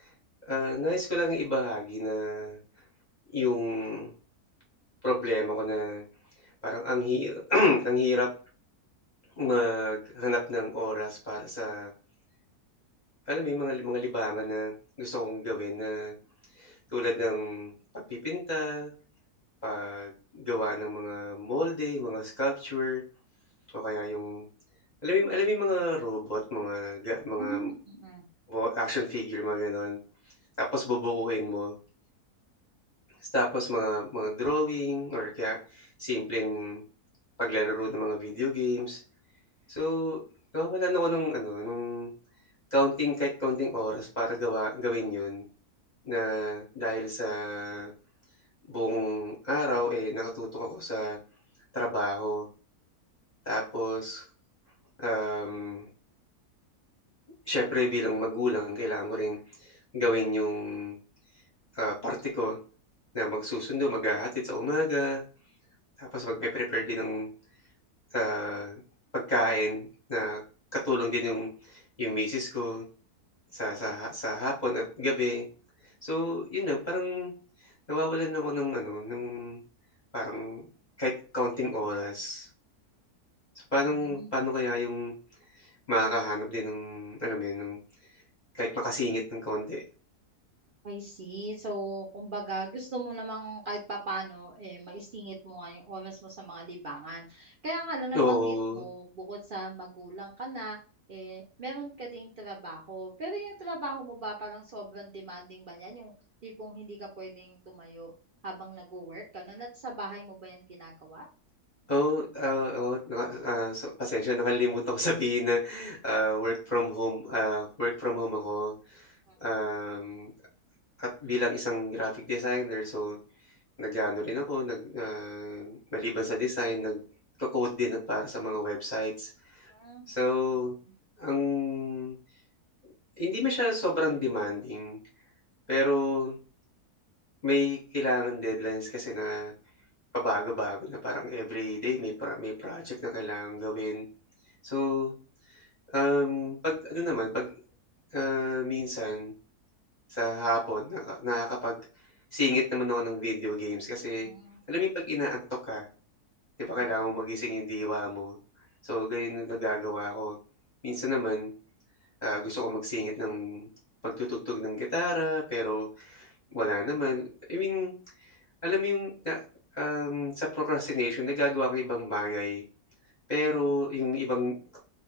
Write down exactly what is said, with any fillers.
Ah, nais ko lang ibahagi na yung problema ko na parang ang hi ang hirap maghanap ng oras para sa alam mo yung mga mga libangan na gusto kong gawin na tulad ng pagpipinta, paggawa ng mga molde, mga sculpture, o kaya yung alam mo yung alam mo yung mga robot, mga ga mga Hmm, mm. mga action figure, mga gano'n. Tapos bubuuin mo. Tapos mga mga drawing or kaya simpleng paglalaro ng mga video games. So, nawawalan ako ng ano, nung kaunting kahit kaunting oras para gawa gawin 'yun na dahil sa buong araw, eh, nakatutok ako sa trabaho. Tapos, um, siyempre bilang magulang kailangan ko ring gawin yung, ah, parte ko na magsusundo, maghahatid sa umaga, tapos magpe-prepare din ng, ah, pagkain na katulong din yung yung misis ko sa sa sa hapon at gabi. So, yun na parang nawawalan ako ng ano, ng parang kahit kaunting oras. So, paanong Mm. paano kaya yung makakahanap din ng alam mo yun, ng kahit makasingit ng kaunti? I see. So, kumbaga gusto mo namang kahit papaano, eh, maisingit mo nga yung oras mo sa mga libangan. Kaya nga lang nabanggit Oo. mo, bukod sa magulang ka na, eh, meron ka ding trabaho. Pero yung trabaho mo ba parang sobrang demanding ba niyan, yung tipong hindi ka puwedeng tumayo habang nagwo-work, gano'n? At sa bahay mo ba 'yan ginagawa? Oo, ah, oo, naka ah, so pasensya nakalimutan ko sabihin na, ah, work from home, ah, work from home ako. Um, at bilang isang graphic designer, so nag-aano rin ako, nag ah, maliban sa design, nagko-code din para sa mga websites. Hmm, So, ang hindi man siya sobrang demanding, pero may kailangan deadlines kasi na pabago-bago na parang everyday may pro may project na kailangang gawin. So, um, 'pag ano naman, 'pag, ah, minsan sa hapon naka nakakapagsingit naman ako ng video games kasi hmm. alam mo yung 'pag inaantok ka, 'di ba kailangan mong magising yung diwa mo. So, gayon yung nagagawa ko. Minsan naman, ah, gusto ko magsingit ng pagtutugtog ng gitara pero wala naman. I mean, alam mo yung na um, sa procrastination nagagawa ko ibang bagay, pero yung ibang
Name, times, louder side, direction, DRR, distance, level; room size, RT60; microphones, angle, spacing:
voice 1, 0.5-2.6 3.3-4.1 5.0-6.0 6.6-8.3 9.4-11.9 13.3-16.2 16.6-17.7 18.1-18.9 19.6-23.0 23.7-24.5 25.0-27.7 28.5-30.0 30.6-31.7 33.3-36.8 37.4-39.0 39.7-40.2 40.5-42.1 42.7-45.4 46.0-47.9 48.7-51.2 51.7-52.5 53.5-54.2 55.0-55.9 57.5-61.0 61.7-62.6 63.1-65.2 66.0-67.3 68.1-68.8 69.1-70.4 70.7-72.8 73.5-75.5 76.0-77.3 77.9-79.6 80.1-80.7 81.0-82.5 83.7-85.1 85.6-87.8 88.5-89.8 98.1-98.8 111.9-119.1 119.4-120.3 121.0-123.2 123.8-127.0 127.4-129.7 130.1-130.7 131.2-132.2 133.2-135.0 135.7-136.4 137.4-139.5 140.1-144.0 144.6-145.1 145.5-147.5 148.1-149.3 150.1-151.8 152.3-154.3 154.7-155.9 156.6-158.4 158.8-160.4 160.8-161.5 162.2-163.7 164.0-167.9 168.6-169.4 169.7-172.6 173.3-174.8, left 1 dB, 40° left, -4 dB, 0.6 m, -30 dB
voice 2, 27.4-28.2 83.9-84.3 90.8-100.8 101.1-106.1 106.4-108.1 108.4-111.3 119.3-119.4 129.7-130.1 130.8-130.9 154.2-154.6 156.7-157.0, right 2 dB, 65° right, -2 dB, 0.5 m, -39 dB
2.5 x 2.2 x 3.5 m, 0.37 s
omnidirectional pair, 1.6 m